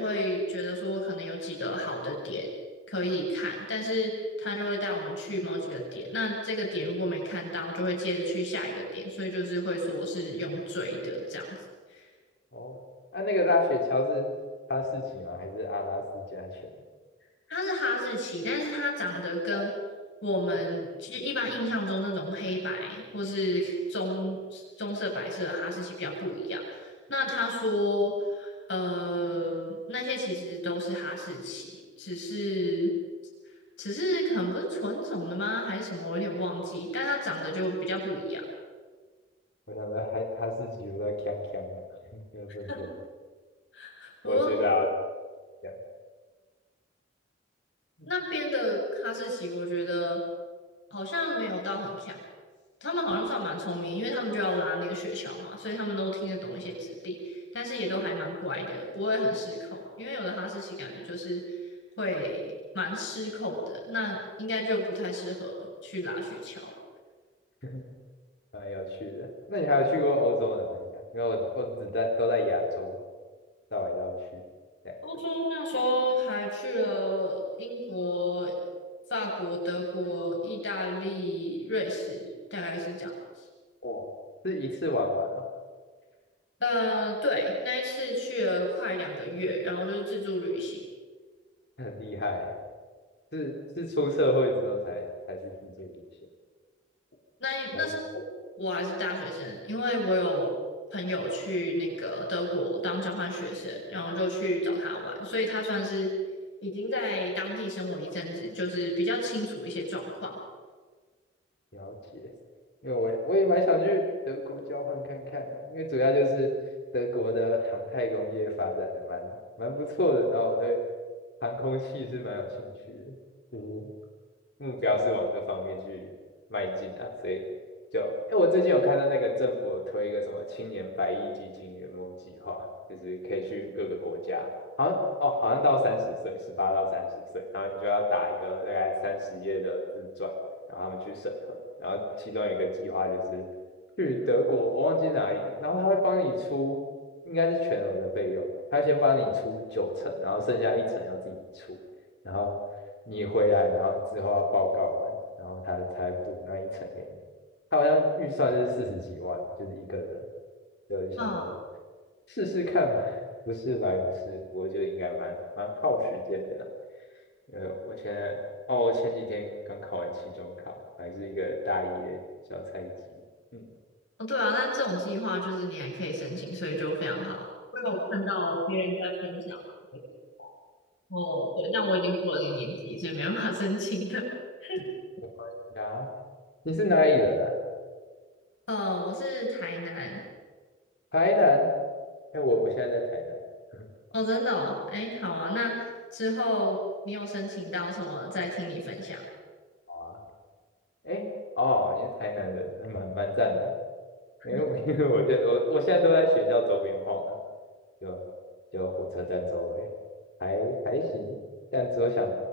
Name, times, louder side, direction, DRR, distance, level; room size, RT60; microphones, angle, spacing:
voice 1, 0.0-2.5 2.9-11.6 11.9-12.0 17.5-19.7 20.2-32.9 33.8-38.4 42.7-42.9 43.7-44.5 48.1-50.2 50.9-52.2 52.8-61.6 62.0-66.7 75.0-78.6 79.1-83.1 86.6-90.8 97.4-98.2 98.6-100.5 100.9-106.1 106.6-110.3 161.2-161.5 174.2-177.5 177.7-179.6 180.4-180.5 181.1-184.3 184.6-184.8 188.7-190.2 194.1-195.8 196.1-199.2 204.5-204.6, left 1 dB, 80° left, 0 dB, 7.6 m, -31 dB
voice 2, 13.1-14.3 14.7-16.0 16.3-16.5 19.5-19.6 39.7-41.8 42.1-42.9 44.2-44.9 45.6-45.7 67.6-67.8 68.5-73.0 73.7-74.2 74.8-74.9 83.8-84.0 84.4-85.4 91.8-92.5 93.3-95.9 97.7-97.9 111.7-112.3 112.8-116.5 116.9-120.8 121.4-123.1 123.5-123.8 124.6-126.1 126.5-127.4 127.9-134.5 134.8-137.1 137.3-140.3 140.7-143.4 144.0-146.8 147.3-151.8 152.2-152.5 153.1-157.1 157.7-160.2 160.9-161.5 162.4-163.2 163.5-166.6 167.5-168.4 168.7-170.7 171.0-172.2 172.5-172.9 173.5-173.6 185.4-186.1 186.6-187.6 191.1-191.7 192.3-193.4 199.9-200.2 201.0-201.3 201.6-203.7 204.4-207.4 208.0-208.2 208.7-209.9 210.4-211.4 211.7-212.3, left 1 dB, 60° left, 1 dB, 3.8 m, -28 dB
27.5 x 24.0 x 5.5 m, 1.4 s
head